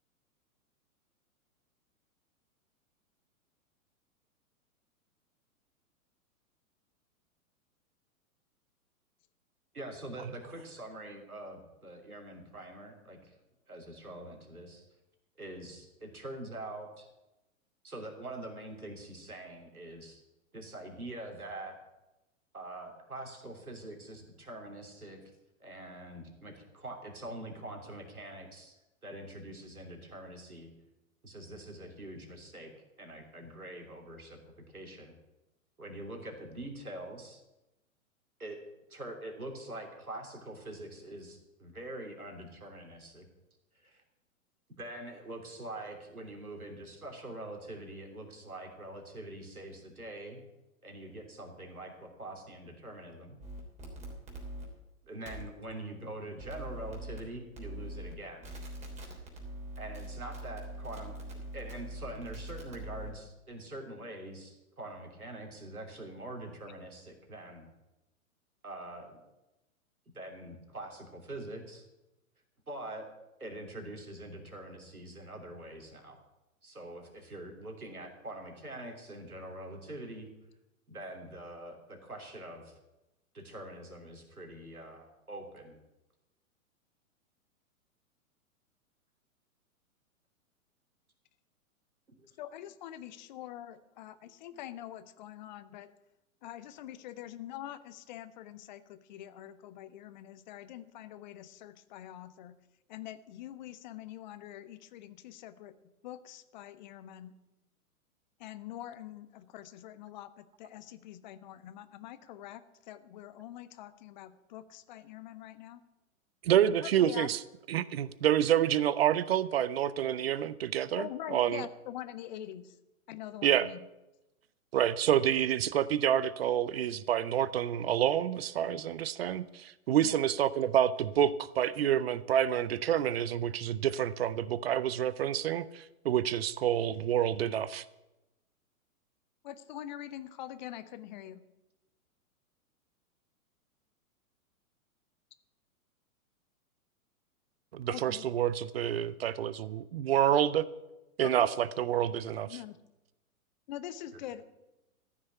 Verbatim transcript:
Yeah, so the, the quick summary of the Ehrman primer, like as it's relevant to this, is it turns out, so that one of the main things he's saying is this idea that uh, classical physics is deterministic and it's only quantum mechanics that introduces indeterminacy. He says this is a huge mistake and a, a grave oversimplification. When you look at the details, it it looks like classical physics is very undeterministic. Then it looks like when you move into special relativity, it looks like relativity saves the day and you get something like Laplacian determinism. And then when you go to general relativity, you lose it again. And it's not that quantum, and, and so and there's certain regards, in certain ways, quantum mechanics is actually more deterministic than Uh, than classical physics, but it introduces indeterminacies in other ways now. So if, if you're looking at quantum mechanics and general relativity, then the, the question of determinism is pretty uh, open. So I just want to be sure, uh, I think I know what's going on, but I just want to be sure there's not a Stanford Encyclopedia article by Ehrman, is there? I didn't find a way to search by author. And that you, Wissam, and you, Andre, are each reading two separate books by Ehrman. And Norton, of course, has written a lot, but the S C P is by Norton. Am I, am I correct that we're only talking about books by Ehrman right now? There is a few yeah. things. There is the original article by Norton and Ehrman together. Oh, right. on Yeah, the one in the eighties. I know the one yeah. in the eighties. Right, so the, the encyclopedia article is by Norton alone, as far as I understand. Wissam is talking about the book by Ehrman, Primer and Determinism, which is different from the book I was referencing, which is called World Enough. What's the one you're reading called again? I couldn't hear you. The okay. first two words of the title is World Enough, like the world is enough. No, no this is good.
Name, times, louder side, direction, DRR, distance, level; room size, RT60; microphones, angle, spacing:
voice 1, 9.7-13.3 13.7-14.9 15.4-17.1 17.8-20.2 20.5-21.8 22.5-25.2 25.6-30.7 31.2-34.4 34.7-35.1 35.8-37.4 38.4-38.6 38.9-43.3 43.8-44.0 44.7-50.4 50.8-53.4 55.0-58.5 59.8-67.7 68.6-69.2 70.1-71.8 72.7-73.1 73.4-76.2 76.6-80.3 80.9-82.7 83.3-85.8 92.2-92.3 94.5-94.6 154.1-154.2, right 1 dB, 80° right, 2 dB, 3.2 m, -44 dB
sound 1, 53.4-54.6 55.2-55.4 56.4-57.2 57.6-58.1 58.4-63.1, right 1 dB, 15° right, 3.4 m, -42 dB
voice 2, 92.4-95.9 96.4-102.6 102.9-105.7 106.0-107.3 108.4-112.6 112.9-115.8 116.6-117.3 121.0-122.8 123.1-123.8 130.0-130.2 139.4-141.4 147.9-148.3 151.2-151.5 152.5-152.8 153.7-154.4, left 12 dB, 30° left, 14 dB, 0.8 m, -44 dB
voice 3, 116.4-117.4 117.7-121.7 123.4-123.7 124.7-137.8 147.7-150.7 151.2-152.6, right 10 dB, 45° right, 18 dB, 0.6 m, -28 dB
14.5 x 6.4 x 9.3 m, 0.98 s
figure-of-eight pair, 110°, 43 cm